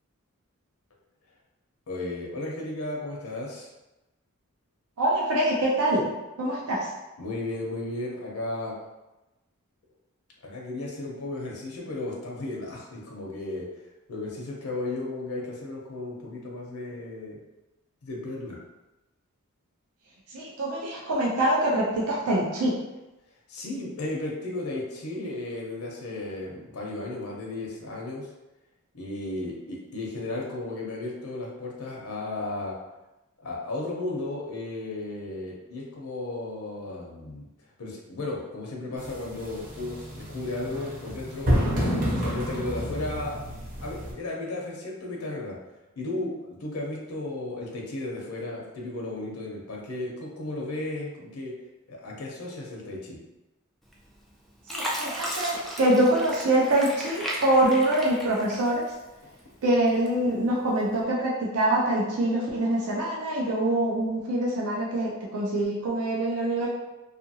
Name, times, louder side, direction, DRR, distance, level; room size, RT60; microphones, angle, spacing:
voice 1, 1.9-3.7 7.2-8.7 10.4-13.7 14.1-17.4 18.0-18.6 23.5-28.3 28.9-32.8 33.4-37.5 37.8-41.5 42.2-43.4 43.8-45.6 46.0-51.5 51.9-53.2, left 2 dB, 75° left, -2 dB, 0.7 m, -34 dB
voice 2, 5.0-6.1 6.4-6.9 20.3-22.8 54.7-58.9 59.6-66.7, right 1 dB, 80° right, -4 dB, 0.6 m, -24 dB
Basketball Roll Hit Wall, 39.0-44.1, equal, 40° right, 0.9 m, -29 dB
Fill (with liquid), 53.9-54.3 54.7-59.1 59.5-60.3 60.9-61.0, equal, ahead, 0.3 m, -35 dB
2.7 x 2.5 x 2.7 m, 1.0 s
head